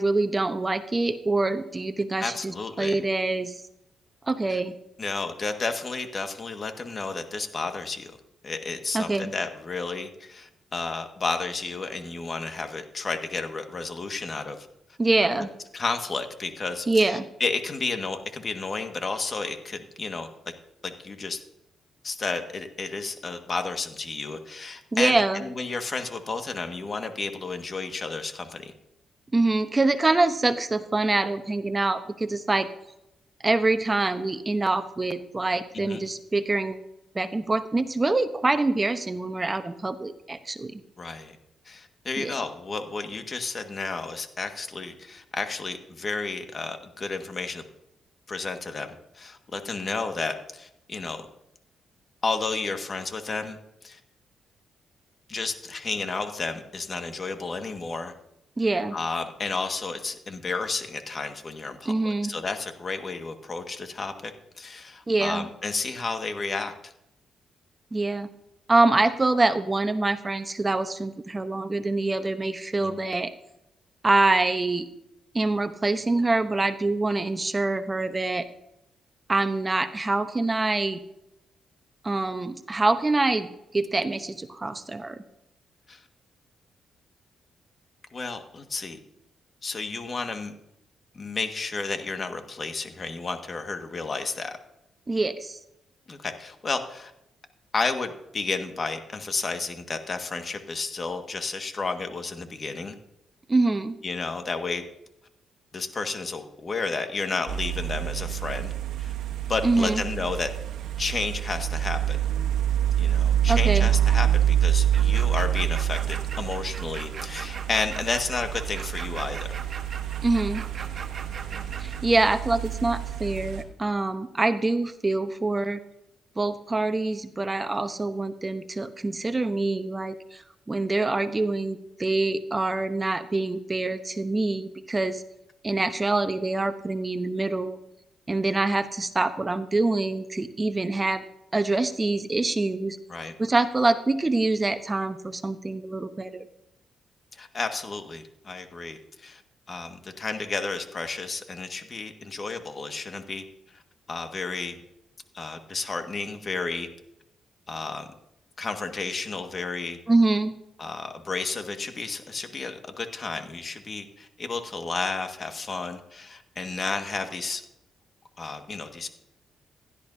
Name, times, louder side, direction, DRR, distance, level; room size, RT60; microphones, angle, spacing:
voice 1, 0.0-3.6 4.3-4.7 8.9-9.3 15.0-15.5 16.9-17.3 24.9-25.4 29.3-32.7 33.4-36.8 37.1-40.7 42.2-42.3 58.6-59.0 61.9-62.3 65.1-65.4 67.9-68.3 68.7-73.3 74.0-74.9 75.3-78.5 79.3-81.0 82.0-83.5 83.7-85.2 95.1-95.6 103.5-104.0 109.6-110.0 113.5-113.9 120.2-120.6 121.8-125.8 126.4-135.2 135.6-137.8 138.3-141.2 141.5-143.0 143.4-146.4 160.1-160.5, right 2 dB, 25° right, 11 dB, 0.9 m, -25 dB
voice 2, 2.2-3.0 4.5-4.6 5.0-8.1 8.4-14.7 15.4-15.5 15.7-20.3 20.8-21.4 22.0-28.7 35.7-36.0 41.0-41.3 41.6-47.6 48.3-48.9 49.1-51.2 52.2-54.0 55.3-58.1 58.9-64.3 64.6-66.9 72.8-73.0 85.9-86.0 88.1-89.0 89.6-90.5 91.1-94.6 96.1-97.1 97.7-103.0 104.0-104.8 105.7-108.7 109.0-109.1 109.5-110.5 111.0-112.2 113.0-119.5 143.1-143.3 147.3-149.4 149.7-153.4 153.7-153.8 154.1-154.7 155.3-156.9 157.7-158.1 158.6-160.0 160.8-167.6 168.4-169.1, left 4 dB, 45° left, 6 dB, 1.7 m, -32 dB
sound 1, 107.5-123.6, right 10 dB, 75° right, 1.2 m, -27 dB
sound 2, 114.9-122.0, right 5 dB, 50° right, 1.3 m, -39 dB
16.5 x 11.5 x 2.7 m, 0.83 s
supercardioid pair, 50°, 0 cm